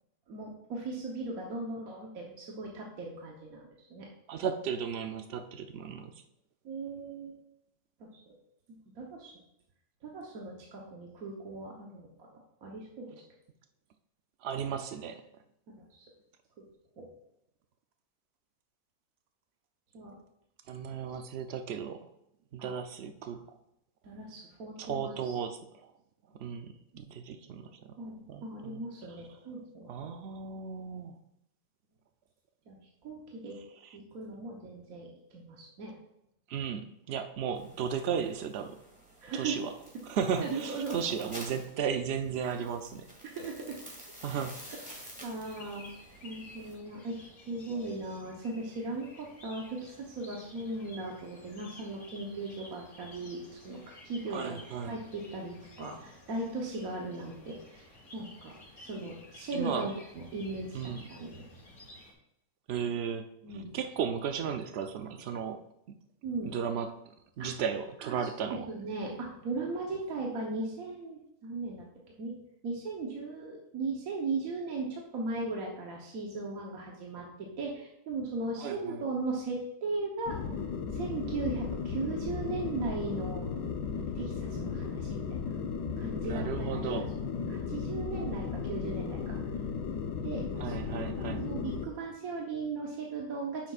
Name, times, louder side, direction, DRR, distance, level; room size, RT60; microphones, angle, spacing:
voice 1, 0.3-4.1 6.6-7.3 8.0-8.3 8.9-9.3 10.0-13.2 15.7-16.1 16.6-16.7 17.0-17.1 19.9-20.2 22.6-22.7 24.0-25.4 26.3-26.4 28.0-30.1 32.7-32.8 33.0-33.6 33.9-35.9 39.2-39.5 40.4-41.0 43.2-44.0 44.3-44.4 44.9-45.9 46.2-54.6 54.8-61.6 63.4-63.8 66.2-66.5 67.4-67.5 68.0-72.4 72.6-80.4 80.9-83.5 84.0-85.3 86.0-87.1 87.5-89.4 90.2-90.7 91.3-93.7, right 3 dB, 65° right, -1 dB, 1.4 m, -38 dB
voice 2, 4.3-6.1 14.4-15.2 20.7-22.0 22.5-23.4 24.8-25.6 26.4-28.8 29.9-31.1 36.5-38.8 39.3-39.7 40.1-43.1 44.2-44.6 54.3-54.9 59.5-59.9 60.7-61.0 62.7-63.3 63.7-65.6 66.4-67.0 67.4-68.7 78.6-79.0 86.3-87.1 90.6-91.4, right 7 dB, 85° right, 7 dB, 0.5 m, -35 dB
sound 1, 37.5-46.7, equal, 5° right, 2.1 m, -50 dB
sound 2, 45.4-62.1, left 2 dB, 65° left, 2.1 m, -53 dB
sound 3, 80.3-91.9, left 6 dB, 90° left, 1.3 m, -35 dB
9.6 x 7.3 x 2.4 m, 0.81 s
omnidirectional pair, 1.7 m